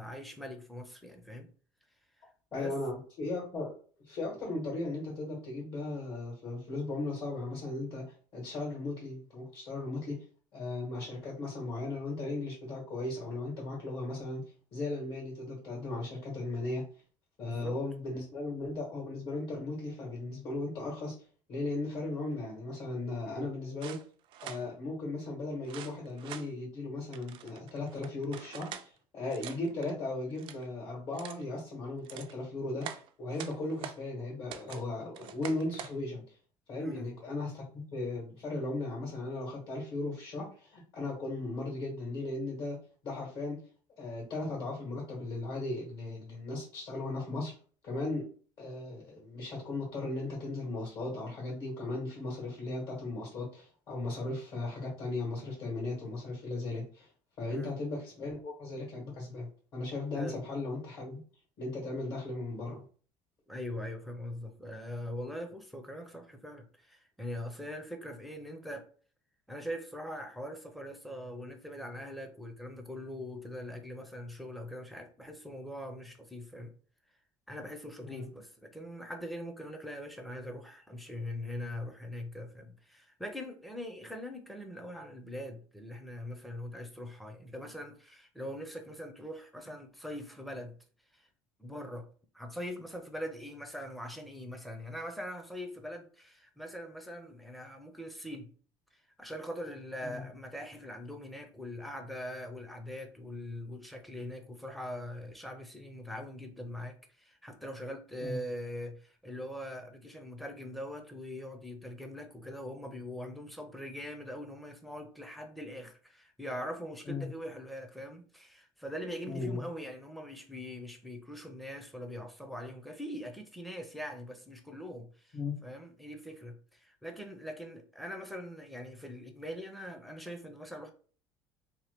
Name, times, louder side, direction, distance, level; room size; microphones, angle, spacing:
voice 1, 0.0-1.5 2.5-2.7 17.4-17.8 23.2-23.5 36.8-37.1 57.5-57.8 60.2-60.4 63.5-68.8 69.5-76.7 77.5-90.8 91.1-91.3 91.6-92.1 92.3-98.5 98.9-130.9, equal, ahead, 0.6 m, -42 dB
voice 2, 2.5-3.7 4.0-8.0 8.3-10.2 10.5-14.4 14.7-16.8 17.4-21.2 21.5-24.0 24.4-36.4 36.7-42.8 43.0-43.6 44.0-47.5 47.8-48.2 48.6-57.1 57.4-61.2 61.6-62.8 78.0-78.3 100.0-100.2 108.2-108.4 117.0-117.3 119.3-119.6 125.3-125.5, left 2 dB, 55° left, 1.4 m, -37 dB
sound 1, 23.8-24.6 25.6-26.5 27.1-28.9 29.3-29.9 30.3-30.7 31.1-31.4 31.9-32.3 32.8-34.0 34.5-34.8 35.1-36.0, right 9 dB, 60° right, 0.4 m, -45 dB
2.9 x 2.2 x 3.4 m
cardioid pair, 125°, 10 cm